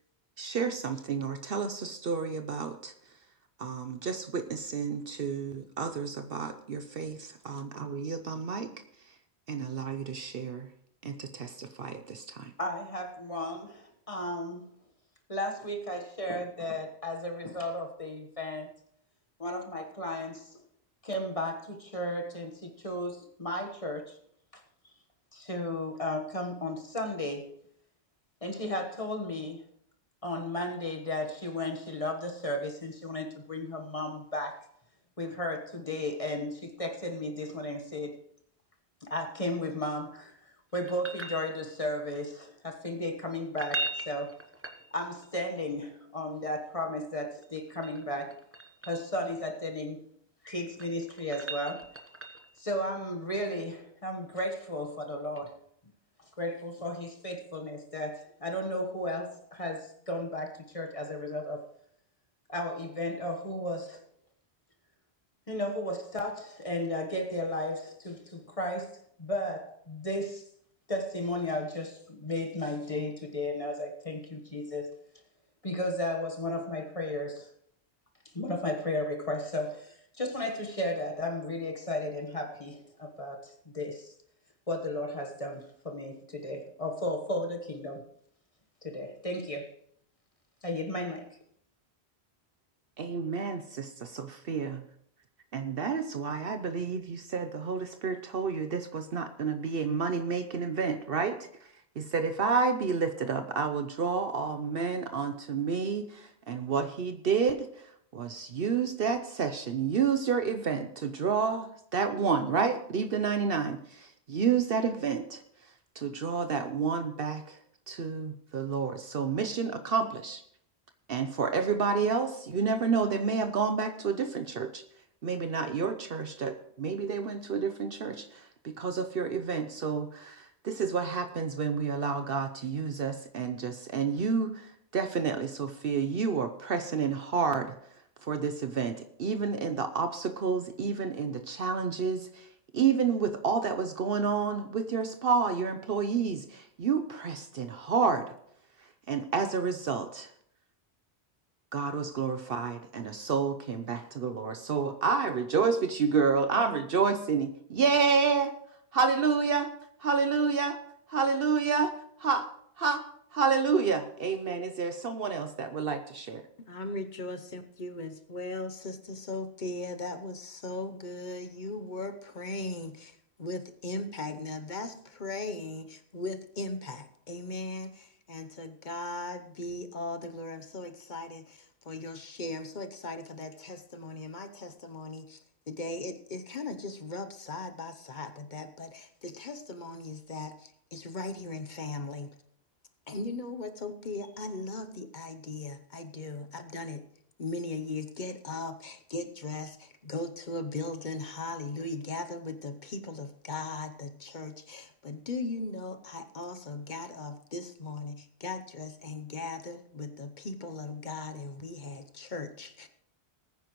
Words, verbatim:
share something or tell us a story about um, just witnessing to others about your faith. Um, I will yield my mic and allow you to share and to testify at this time. I have one. Um, last week I shared that as a result of the event, one of my clients came back to church and she chose my church to uh, come on Sunday. And she had told me on Monday that she went, she loved the service and she wanted to bring her mom back with her today. And she texted me this morning and said, I came with mom. We both enjoyed the service. I think they're coming back. So I'm standing on that promise that they're coming back. Her son is attending kids ministry as well. So I'm really, I'm grateful for the Lord. Grateful for his faithfulness that I don't know who else has gone back to church as a result of our event or who was, you know, who was touched and uh, get their lives to, to Christ. But this testimonial just made my day today. And I was like, thank you, Jesus, because that was one of my prayers, one of my prayer requests. So just wanted to share that. I'm really excited and happy about this, what the Lord has done for me today, or for, for the kingdom today. Thank you. I yield my mic. Amen, Sister Sophia. And that is why I believe you said the Holy Spirit told you this was not going to be a money-making event, right? He said, if I be lifted up, I will draw all men unto me. And what he did was use that session, use your event to draw that one, right? Leave the ninety-nine. Use that event to draw that one back to the Lord. So mission accomplished. And for everybody else, you never know. They may have gone back to a different church. Maybe not your church, that maybe they went to a different church because of your event. So this is what happens when we allow God to use us and just, and you definitely, Sophia, you are pressing in hard for this event, even in the obstacles, even in the challenges, even with all that was going on with your spa, your employees, you pressed in hard. And as a result, God was glorified and a soul came back to the Lord. So I rejoice with you, girl. I'm rejoicing. Yeah. Hallelujah. Hallelujah. Hallelujah. Ha, ha, hallelujah. Amen. Is there someone else that would like to share? I'm rejoicing with you as well, Sister Sophia. That was so good. You were praying with impact. Now that's praying with impact. Amen. And to God be all the glory. I'm so excited for your share. I'm so excited for that testimony. And my testimony today, it, it kind of just rubs side by side with that. But the testimony is that it's right here in family. And you know what, Sophia? I love the idea. I do. I've done it many a years. Get up, get dressed, go to a building, hallelujah, gather with the people of God, the church. But do you know, I also got up this morning, got dressed, and gathered with the people of God, and we had church.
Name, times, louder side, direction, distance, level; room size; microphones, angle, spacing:
voice 1, 0.4-3.2 3.6-8.7 9.0-9.2 9.5-10.7 11.0-12.5 93.0-94.8 95.5-120.4 121.1-124.8 125.2-148.3 148.8-150.3 151.7-159.7 160.0-160.8 161.1-162.5 162.8-163.0 163.3-166.5, right 5 dB, 60° right, 0.9 m, -30 dB
voice 2, 12.6-14.7 15.3-18.7 19.4-20.6 21.0-24.2 24.5-24.6 25.3-27.5 28.4-29.6 30.2-34.5 35.2-38.2 39.0-40.3 40.7-44.3 44.9-48.4 48.8-50.1 50.4-51.9 52.6-55.6 56.4-61.7 62.5-64.0 65.5-70.5 70.9-74.9 75.6-77.5 78.3-84.1 84.7-88.1 88.8-89.8 90.6-91.3, left 1 dB, 30° left, 1.3 m, -34 dB
sound 1, 40.7-42.0 43.4-45.3 47.4-49.1 50.5-52.6 55.3-55.4, right 2 dB, 15° right, 0.9 m, -39 dB
voice 3, 166.6-192.3 193.1-197.0 197.4-212.9, left 3 dB, 50° left, 1.0 m, -38 dB
20.0 x 9.3 x 3.1 m
omnidirectional pair, 1.1 m